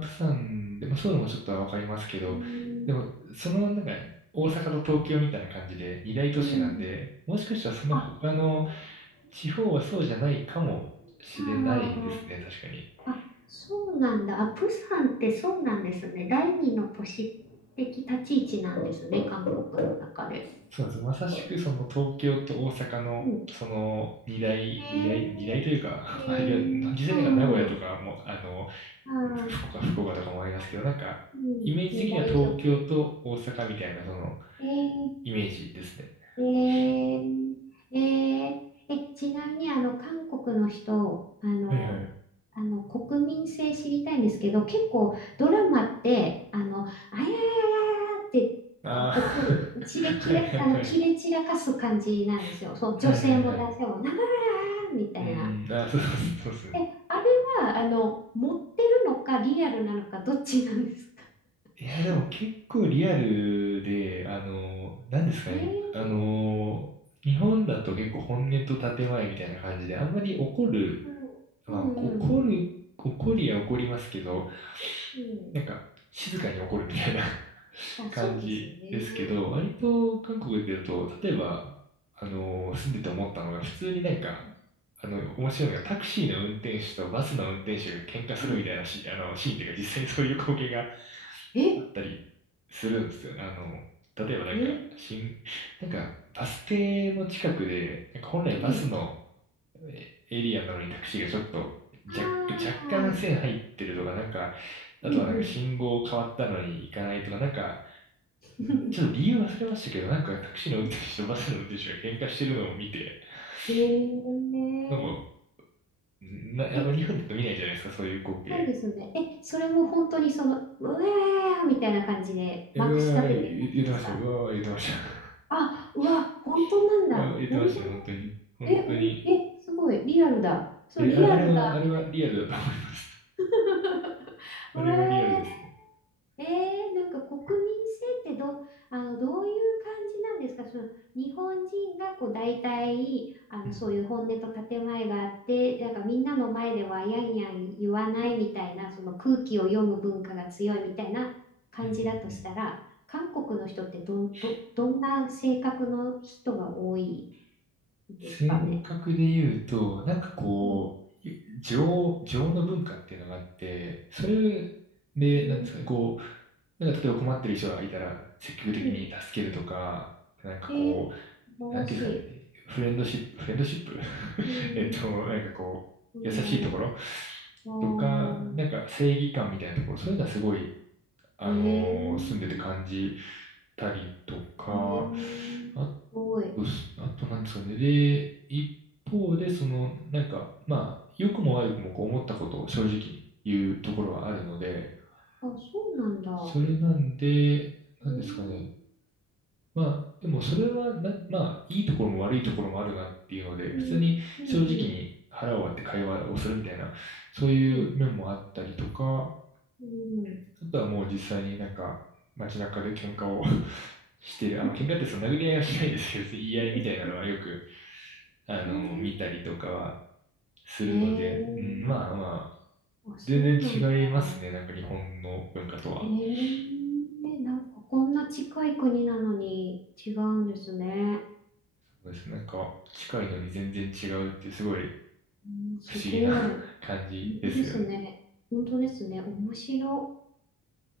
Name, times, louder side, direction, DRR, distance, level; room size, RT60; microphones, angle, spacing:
voice 1, 0.0-10.9 11.2-13.2 20.7-28.9 29.3-31.2 31.7-34.6 35.2-36.9 41.7-42.1 48.8-49.7 49.9-50.9 52.4-52.6 53.0-53.6 55.2-56.7 61.8-66.9 67.2-71.2 71.7-72.6 73.0-75.1 75.5-75.8 76.1-81.7 82.2-84.4 85.0-91.5 92.0-92.1 92.7-93.8 94.2-96.1 96.3-99.1 99.8-101.7 102.0-108.0 108.6-113.9 114.9-115.2 116.2-118.6 122.7-125.3 126.0-126.2 126.6-126.7 127.1-128.3 128.6-129.1 131.0-133.2 134.7-135.4 143.6-143.7 151.8-151.9 152.2-152.4 154.3-154.6 158.2-160.9 161.2-164.7 165.1-166.4 166.8-170.0 170.4-171.3 171.7-172.4 172.7-175.8 176.2-177.5 177.8-180.7 181.4-185.9 186.6-188.2 188.5-188.6 189.1-193.2 193.4-195.3 196.4-197.7 198.0-198.6 199.7-205.0 205.3-209.3 210.7-211.9 212.4-219.9 220.6-222.5 223.2-226.6 232.0-234.9 235.9-237.8, right 1 dB, 20° right, -2 dB, 0.6 m, -30 dB
voice 2, 2.2-2.9 6.3-6.9 7.9-8.0 11.4-12.1 13.1-13.2 13.5-17.3 17.8-20.4 23.2-23.4 24.8-25.6 26.1-27.7 29.1-29.5 30.6-30.7 31.3-32.5 34.6-35.1 36.4-37.5 37.9-38.5 38.9-42.0 42.5-48.5 48.9-49.6 49.9-55.5 56.7-56.8 57.1-61.0 61.9-62.1 65.5-66.3 71.2-71.3 71.7-72.2 75.1-75.5 78.0-78.4 78.8-79.3 88.4-88.6 91.5-91.8 94.5-94.8 98.6-98.8 102.1-103.1 105.1-105.5 108.6-108.9 110.8-110.9 113.7-115.1 116.7-116.8 118.5-122.9 123.8-124.1 125.5-128.3 128.6-129.4 129.8-130.6 130.9-131.7 133.4-134.0 134.4-135.6 136.4-138.5 138.9-140.8 141.1-143.2 143.5-151.3 151.7-152.7 153.1-157.2 158.2-158.7 160.6-160.8 165.3-165.7 168.8-169.0 170.7-171.0 171.6-172.2 174.4-175.0 176.1-176.7 177.6-178.6 181.4-182.6 184.7-185.7 186.1-186.5 195.4-196.5 198.0-198.7 203.7-204.0 204.4-204.9 207.7-207.9 209.8-210.4 218.6-219.2 220.8-222.0 223.1-223.8 224.1-224.3 226.0-231.2 235.4-236.6 237.2-238.1 238.5-240.0, right 1 dB, 25° left, -1 dB, 1.0 m, -28 dB
sound 1, 8.2-21.5, left 2 dB, 75° left, 1.2 m, -39 dB
4.6 x 3.2 x 2.6 m, 0.66 s
cardioid pair, 135°, 37 cm